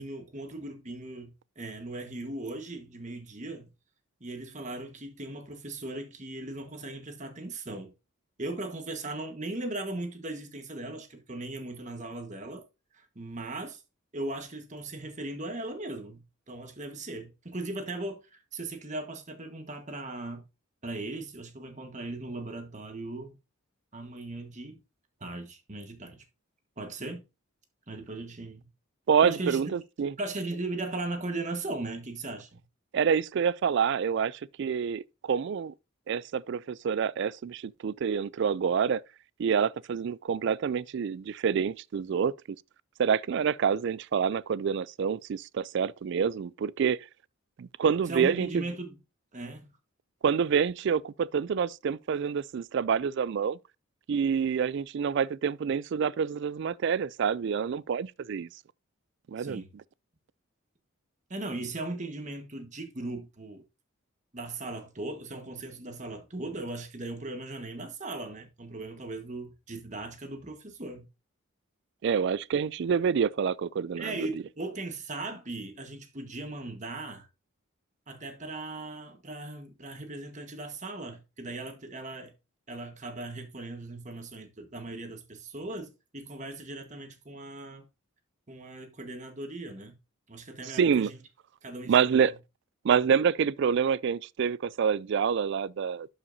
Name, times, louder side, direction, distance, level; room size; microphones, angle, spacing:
voice 1, 0.0-3.7 4.2-7.9 8.4-12.6 12.9-13.8 14.1-20.4 20.8-23.4 23.9-24.8 25.2-26.2 26.8-27.3 27.9-28.7 29.2-29.8 30.2-32.6 48.1-48.9 49.3-49.7 59.4-59.7 61.3-63.6 64.3-71.1 74.0-77.3 78.1-82.3 82.7-87.8 88.5-89.9 90.3-91.2 91.6-92.3, right 2 dB, 35° right, 1.3 m, -38 dB
voice 2, 29.1-30.1 32.9-35.7 36.1-39.0 39.4-42.3 43.0-47.0 47.6-48.6 50.2-53.6 54.1-58.5 59.3-59.8 72.0-74.4 90.7-91.1 91.9-92.3 92.8-96.1, right 7 dB, 55° right, 0.3 m, -27 dB
12.0 x 5.6 x 2.6 m
head